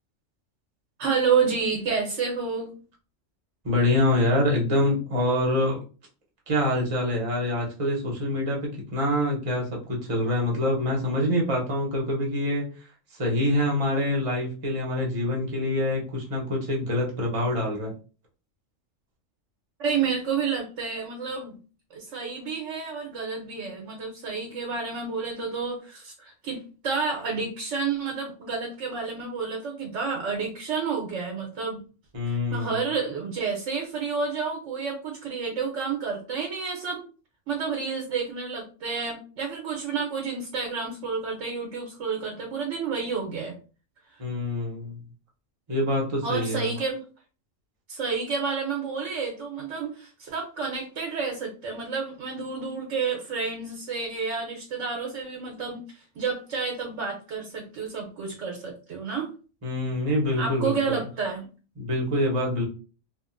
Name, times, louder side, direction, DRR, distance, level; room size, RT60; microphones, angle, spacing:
voice 1, 1.0-2.7 19.8-21.6 21.9-31.8 32.3-37.0 37.5-43.5 46.2-47.0 47.9-59.3 60.4-61.5, right 5 dB, 70° right, 0 dB, 1.0 m, -30 dB
voice 2, 3.6-5.8 6.5-12.6 13.1-17.9 32.1-32.8 44.2-45.0 45.7-46.7 59.6-61.0 61.8-62.7, left 1 dB, 30° right, -2 dB, 0.8 m, -25 dB
2.8 x 2.5 x 2.5 m, 0.36 s
omnidirectional pair, 1.3 m